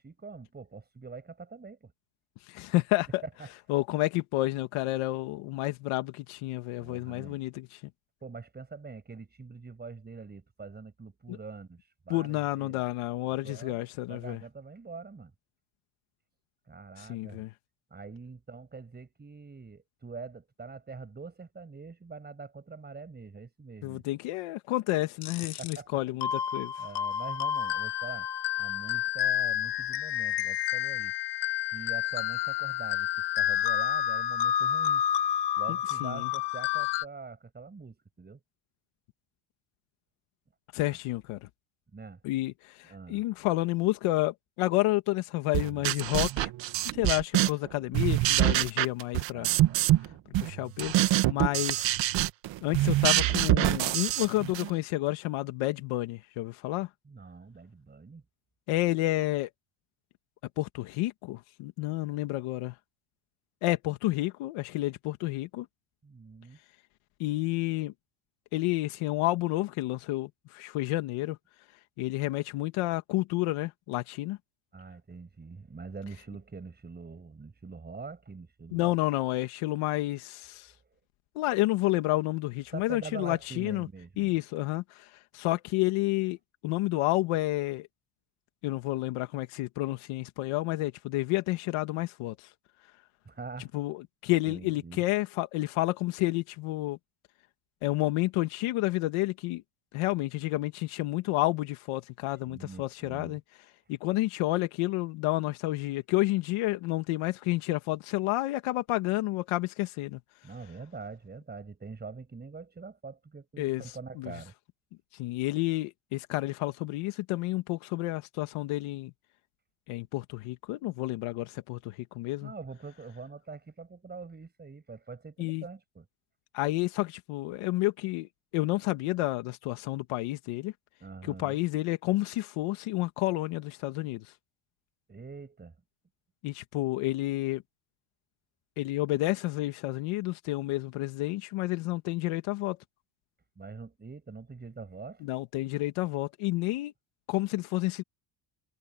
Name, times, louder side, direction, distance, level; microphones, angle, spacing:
voice 1, 0.0-1.9 3.2-3.5 6.8-7.4 8.2-12.8 13.4-13.8 14.1-15.3 16.7-17.4 17.9-24.0 25.6-25.9 26.8-28.3 28.6-31.1 31.7-35.0 35.6-38.4 40.9-41.0 41.9-42.2 42.8-43.2 49.3-50.2 57.0-58.2 66.0-66.6 74.7-78.9 80.9-81.0 82.7-84.3 93.2-93.7 94.5-95.0 102.3-103.4 110.4-114.5 122.4-126.0 131.0-131.6 135.1-135.7 143.6-145.2, right 4 dB, 20° right, 6.2 m, -44 dB
voice 2, 2.5-3.2 3.7-7.8 11.3-11.4 12.1-14.4 17.0-17.5 23.8-26.7 35.7-36.3 40.7-41.4 42.2-46.5 46.9-49.5 50.4-51.9 52.6-56.9 58.7-59.5 60.6-62.7 63.6-65.7 67.2-67.9 68.5-71.4 72.0-74.4 78.7-80.7 81.4-83.9 84.2-86.4 86.6-87.9 88.6-92.5 93.7-94.0 94.2-97.0 97.8-99.6 99.9-103.4 103.9-110.2 113.6-113.8 114.2-114.3 115.2-119.1 119.9-122.5 125.4-125.6 126.5-128.3 128.5-130.7 131.4-134.2 136.4-137.6 138.8-142.8 145.2-146.9 147.3-148.0, left 18 dB, 80° left, 2.0 m, -30 dB
sound 1, 25.2-25.8 26.2-37.0, left 10 dB, 55° left, 1.7 m, -29 dB
sound 2, 45.5-47.7 47.9-50.1 50.3-54.7, right 15 dB, 65° right, 1.8 m, -25 dB
cardioid pair, 130°, 49 cm